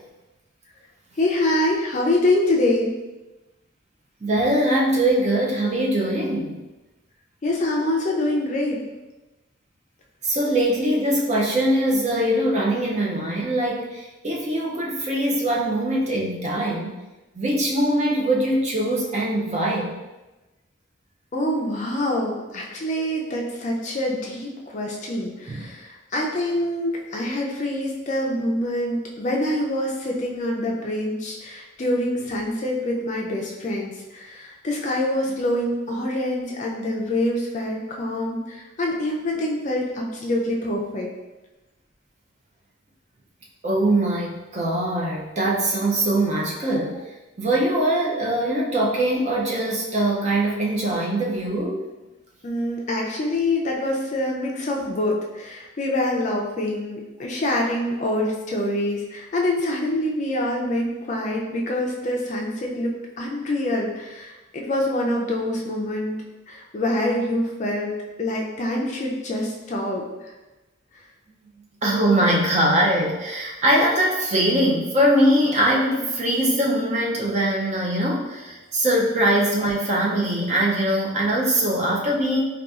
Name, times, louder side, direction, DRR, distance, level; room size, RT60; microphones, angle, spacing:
voice 1, 1.2-2.9 7.4-8.8 21.3-41.1 52.4-66.2 66.5-67.9 68.2-70.0, left 1 dB, 35° left, -1 dB, 0.4 m, -25 dB
voice 2, 4.2-6.6 10.2-16.9 17.3-20.0 25.5-25.7 43.6-47.0 47.4-51.8 71.8-82.4, right 1 dB, 35° right, -3 dB, 0.4 m, -22 dB
3.8 x 2.3 x 2.4 m, 1.1 s
head